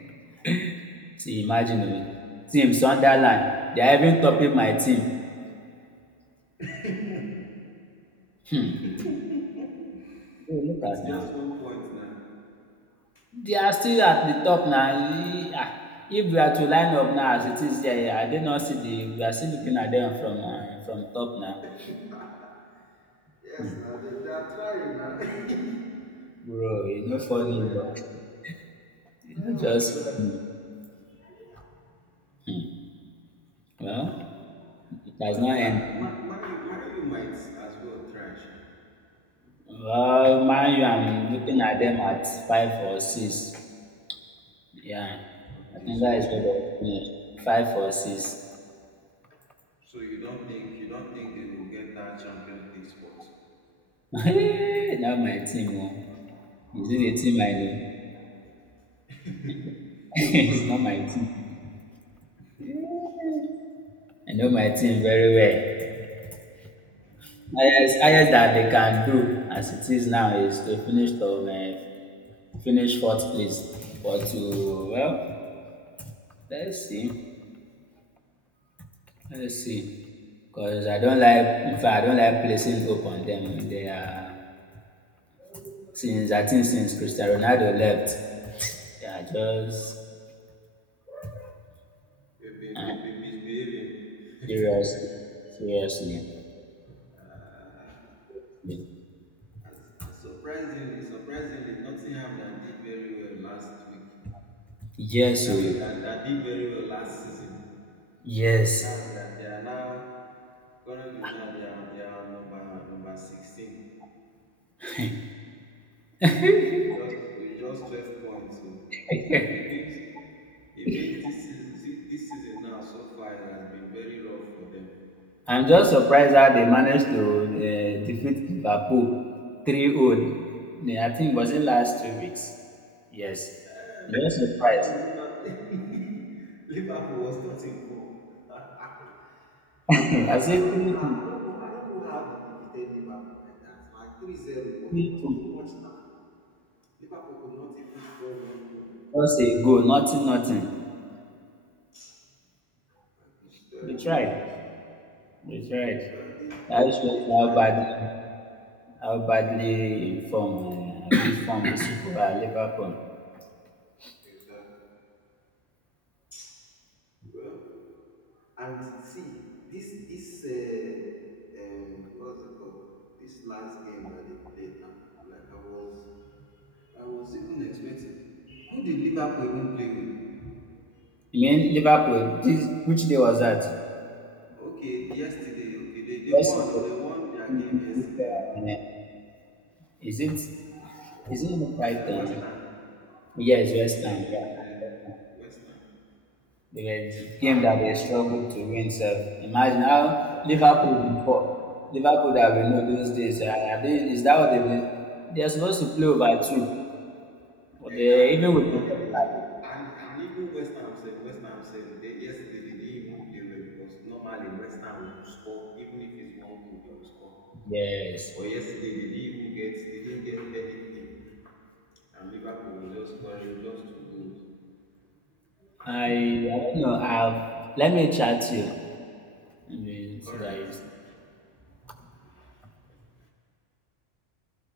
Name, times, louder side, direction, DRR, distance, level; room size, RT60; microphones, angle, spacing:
voice 1, 0.4-0.8 1.2-2.1 2.5-5.2 8.5-8.8 10.5-11.3 13.3-15.8 16.1-21.6 23.6-23.8 26.4-27.8 28.4-28.6 29.2-29.9 30.2-30.4 32.5-32.7 33.8-34.2 35.2-35.8 39.7-43.5 44.8-45.2 45.7-47.1 47.4-48.3 54.1-56.0 56.7-57.8 60.1-61.5 62.6-63.5 64.3-65.7 67.2-71.8 72.5-75.2 76.0-76.1 76.5-77.2 79.3-79.9 80.5-84.4 85.5-88.1 88.5-89.9 91.1-91.5 92.7-93.0 94.5-94.9 95.6-96.3 98.3-98.8 104.2-104.3 105.0-105.8 108.2-108.8 111.2-111.3 114.8-115.2 116.2-117.0 118.9-119.5 120.9-121.0 125.5-129.2 129.7-132.5 133.1-133.5 134.1-134.9 139.9-141.2 144.9-145.4 149.1-150.7 153.8-154.4 155.4-156.1 156.7-157.8 159.0-162.9 164.0-164.1 181.3-183.7 186.3-186.8 187.5-187.6 187.9-188.8 190.0-190.4 191.2-192.4 193.3-194.4 194.8-195.1 196.7-201.5 201.9-204.9 205.3-206.8 207.8-209.3 217.7-218.3 225.9-227.5 227.8-228.8 229.7-230.7, equal, ahead, 3 dB, 0.7 m, -23 dB
voice 2, 6.6-7.5 8.6-10.3 10.8-12.1 21.6-22.8 23.4-25.9 27.0-28.0 29.3-30.2 31.1-31.8 34.0-34.7 35.2-38.6 41.0-41.6 45.1-46.6 49.9-53.3 56.1-56.4 56.7-57.1 58.1-58.3 59.1-59.8 60.5-61.2 62.4-62.7 66.5-66.6 66.9-67.5 92.4-93.9 94.2-95.0 96.4-96.5 96.9-98.1 99.6-104.0 105.4-107.6 108.7-110.1 110.9-113.8 114.9-115.1 116.4-118.8 119.3-120.0 120.7-124.9 133.7-138.2 138.5-139.1 140.1-146.0 147.0-148.9 151.9-152.1 153.2-154.5 156.1-156.6 157.1-157.6 164.2-164.7 166.3-166.5 167.3-167.6 168.6-171.1 171.5-172.8 173.2-175.0 175.2-176.0 176.9-178.1 178.5-180.5 180.8-180.9 184.5-188.4 190.7-192.6 193.1-195.0 195.3-195.8 197.1-197.3 200.3-200.9 205.7-205.8 207.8-209.3 209.6-217.5 218.1-221.1 221.4-221.5 222.1-224.4 225.8-226.4 230.2-230.6 231.0-231.2 231.8-232.5, equal, 30° left, -3 dB, 2.4 m, -37 dB
20.5 x 13.0 x 3.8 m, 2.4 s
omnidirectional pair, 1.2 m